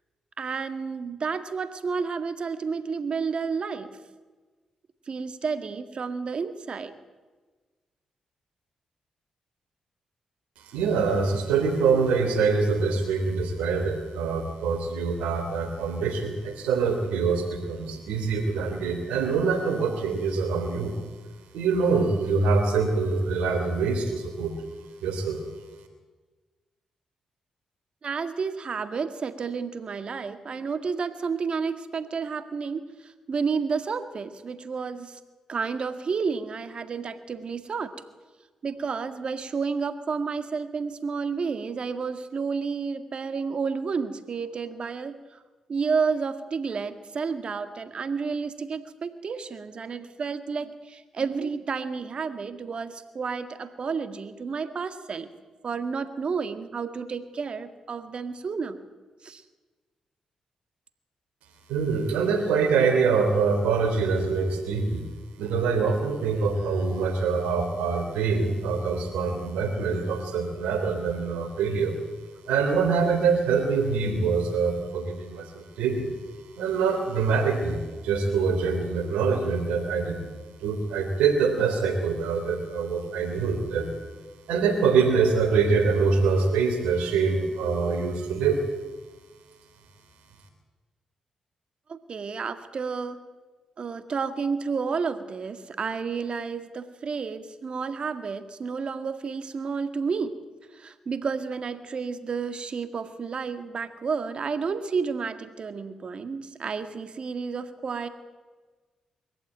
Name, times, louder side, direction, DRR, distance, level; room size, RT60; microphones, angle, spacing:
voice 1, 0.4-3.9 5.1-6.9 28.0-35.2 35.5-37.9 38.6-45.4 45.7-55.3 55.6-58.8 59.2-59.4 87.7-87.8 91.9-93.2 93.8-100.3 100.7-108.1, right 5 dB, 55° right, 10 dB, 1.9 m, -31 dB
voice 2, 10.7-21.0 21.5-24.5 25.0-25.4 61.7-65.0 65.4-72.0 72.5-76.0 76.6-80.3 80.6-83.9 84.5-88.6, right 5 dB, 85° right, 6 dB, 3.6 m, -24 dB
22.0 x 14.5 x 9.0 m, 1.3 s
supercardioid pair, 45°, 2 cm